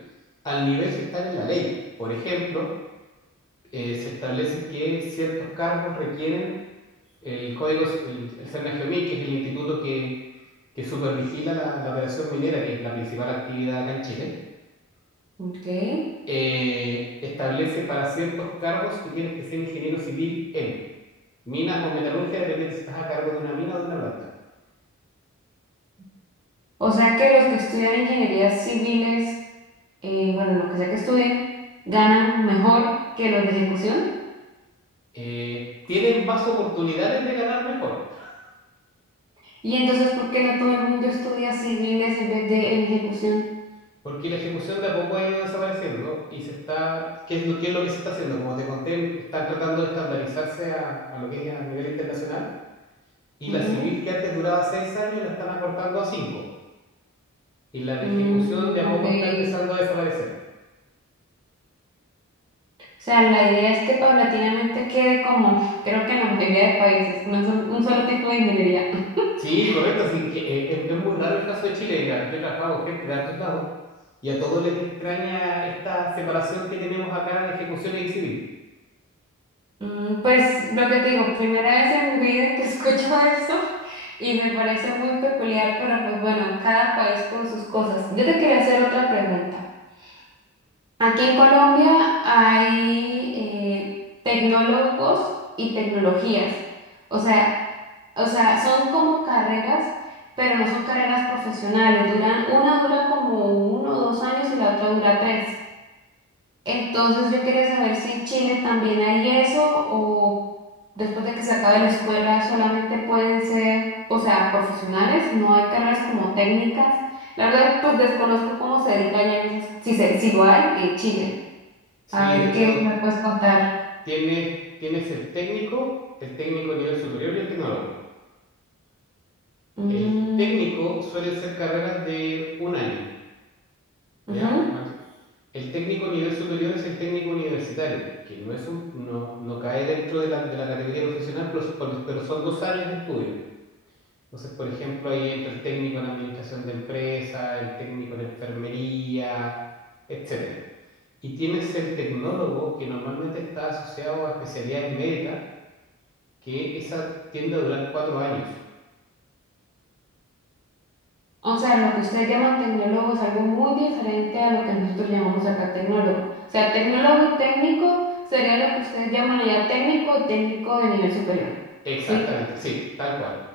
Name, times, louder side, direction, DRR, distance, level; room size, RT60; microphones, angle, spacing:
voice 1, 0.4-1.7 2.0-2.7 3.7-6.5 7.2-10.1 10.7-14.3 16.3-20.8 21.5-24.2 35.1-38.3 44.0-52.5 53.4-56.5 57.7-60.3 69.4-73.6 74.2-78.4 122.1-122.8 124.1-124.5 124.8-125.9 126.2-127.9 129.9-133.1 134.3-134.8 135.5-143.3 144.3-149.6 150.1-150.5 151.2-155.4 156.5-158.5 171.8-173.3, equal, 20° left, -5 dB, 0.7 m, -27 dB
voice 2, 15.4-16.0 26.8-29.3 30.0-31.4 31.9-32.9 33.2-34.1 39.6-43.4 53.5-53.9 58.0-59.5 63.0-69.3 69.6-69.7 79.8-89.6 90.0-90.1 91.0-93.9 94.2-95.3 95.6-96.5 97.1-97.5 98.2-99.9 100.4-105.4 106.7-110.4 111.0-121.3 122.1-123.7 129.8-130.7 134.3-134.7 161.4-166.2 166.5-168.0 168.3-171.5 172.1-172.3, left 1 dB, 20° right, -6 dB, 0.5 m, -20 dB
3.2 x 2.5 x 2.9 m, 1.1 s
head